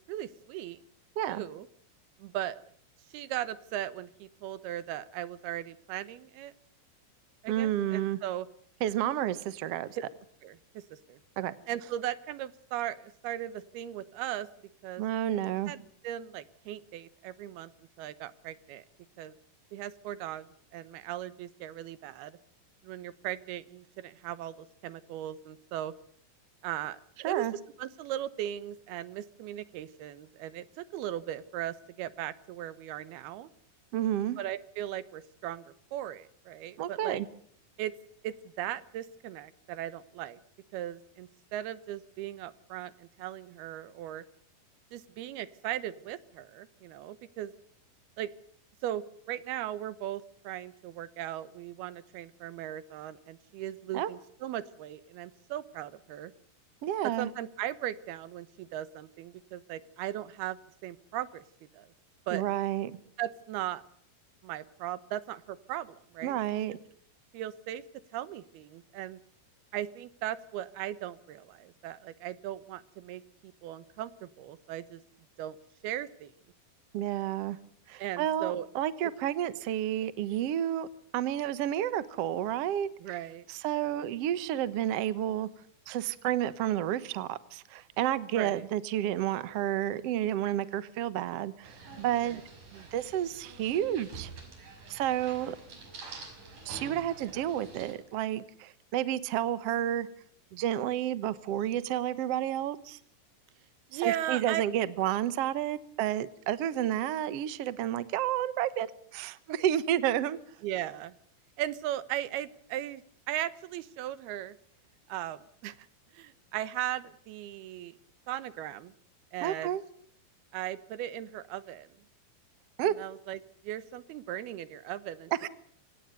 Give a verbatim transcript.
really sweet Yeah. too, but she got upset when he told her that I was already planning it, I guess, and Mm. so His mom or his sister got his upset? sister his sister. Okay. And so that kind of start started a thing with us because Oh, we no. had done, like, paint dates every month until I got pregnant because she has four dogs and my allergies get really bad. When you're pregnant, you shouldn't have all those chemicals, and so, uh, it was Sure. just a bunch of little things and miscommunications, and it took a little bit for us to get back to where we are now, Mhm. but I feel like we're stronger for it, right? Well, But, like, good. it's it's that disconnect that I don't like because instead of just being upfront and telling her or just being excited with her, you know, because, like so right now we're both trying to work out, we wanna train for a marathon, and she is losing Oh. so much weight, and I'm so proud of her, but Yeah. sometimes I break down when she does something because, like, I don't have the same progress she does, but Right. that's not my prob that's not her problem, right? She Right. should feel safe to tell me things, and I think that's what I don't realize, that, like, I don't want to make people uncomfortable, so I just don't share things. Yeah. And Well, so like your it's pregnancy, you I mean, it was a miracle, right? Right. So you should have been able to scream it from the rooftops. And I get Right. that you didn't want her, you know, you didn't want to make her feel bad, but Right. this is huge. So she would have had to deal with it. Like maybe tell her gently before you tell everybody else so she Yeah, I doesn't get blindsided. But other than that, you should have been like, "Y'all, I'm pregnant." You know? Yeah. And so I I I I actually showed her, um, I had the sonogram, and Okay. I put it in her oven, and I Mm. was like, "There's something burning in your oven," and she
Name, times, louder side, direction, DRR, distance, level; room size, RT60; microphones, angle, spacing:
voice 1, 0.1-0.8 1.3-1.7 2.2-2.6 3.1-6.5 7.4-8.5 10.4-11.2 11.7-14.5 14.8-15.0 15.7-17.7 18.0-18.8 19.2-19.4 19.7-22.4 22.8-25.9 26.6-33.5 34.4-35.7 35.9-37.2 37.8-38.0 38.2-40.4 40.7-44.2 44.9-47.5 48.2-48.3 48.8-56.3 57.0-61.4 61.7-61.9 62.3-62.4 63.2-63.8 64.4-66.4 66.7-66.8 67.3-67.8 68.1-69.2 69.7-75.0 75.4-75.6 75.8-76.3 78.0-78.7 79.0-79.1 83.0-83.5 88.3-88.6 92.2-92.4 97.2-97.4 103.9-104.6 110.6-111.1 111.6-114.6 115.1-115.9 116.1-118.0 118.3-118.9 119.3-119.7 120.5-121.9 122.8-125.5, right 12 dB, 85° right, 16 dB, 3.1 m, -38 dB
voice 2, 7.5-8.2 8.8-9.9 11.4-11.5 15.0-15.7 27.2-27.5 33.9-34.4 36.8-37.3 53.9-54.1 56.8-57.3 62.3-63.0 66.2-66.8 76.9-77.6 77.9-80.9 81.1-82.9 83.5-85.5 85.9-92.4 92.7-94.3 94.9-95.6 96.6-100.1 100.5-103.0 103.9-110.4 119.4-119.8 122.8-122.9 125.4-125.5, right 11 dB, 70° right, 15 dB, 1.4 m, -30 dB
sound 1, 91.6-97.9, right 3 dB, 55° right, 6.9 m, -47 dB
25.5 x 18.0 x 6.6 m, 0.63 s
omnidirectional pair, 4.4 m